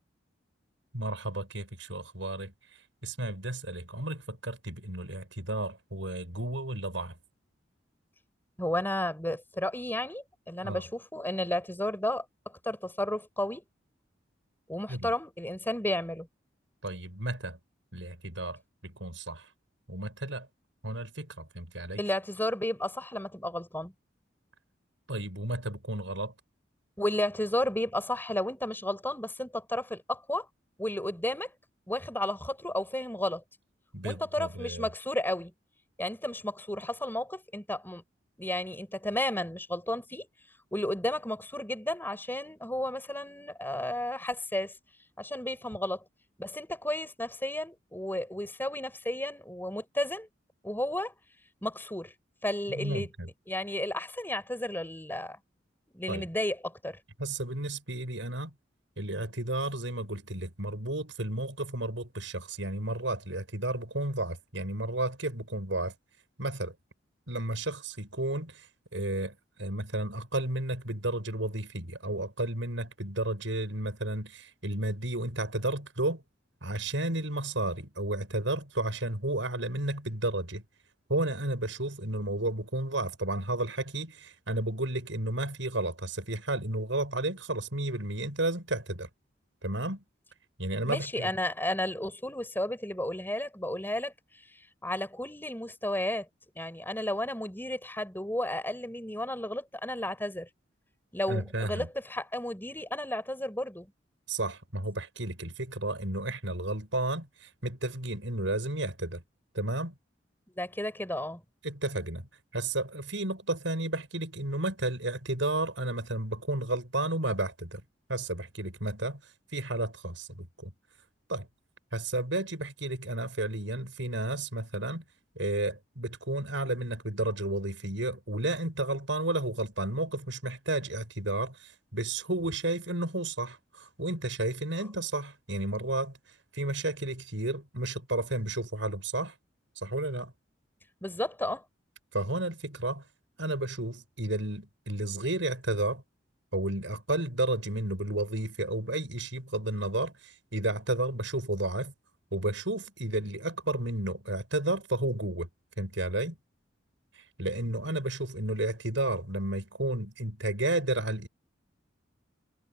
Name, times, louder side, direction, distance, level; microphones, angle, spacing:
voice 1, 0.9-2.5 3.0-7.2 10.6-10.8 14.9-15.1 16.8-17.6 17.9-19.5 19.9-20.5 20.8-22.0 25.1-26.3 33.9-34.9 52.7-53.3 56.1-56.3 57.2-58.5 59.0-65.9 66.4-66.7 67.3-68.7 68.9-76.2 76.6-80.6 81.1-89.1 89.6-90.0 90.6-91.3 101.3-101.9 104.3-109.2 109.5-109.9 111.6-112.3 112.5-117.8 118.1-119.2 119.5-120.7 121.3-121.5 121.9-125.0 125.3-136.1 136.5-139.3 139.8-140.3 142.1-143.0 143.4-146.0 146.5-151.9 152.3-155.5 155.8-156.4 157.1-161.3, right 2 dB, 85° right, 6.3 m, -32 dB
voice 2, 8.6-12.2 12.6-13.6 14.7-16.3 22.0-23.9 27.0-30.5 30.8-31.5 31.9-33.4 34.0-35.5 36.0-38.0 38.4-40.3 40.7-44.7 45.2-46.0 46.4-50.3 50.6-51.1 51.6-52.1 52.4-53.1 53.5-55.4 55.9-57.0 90.9-94.1 94.8-96.3 96.6-100.5 101.1-103.9 110.6-111.4 141.0-141.6, left 1 dB, 10° left, 7.5 m, -32 dB
head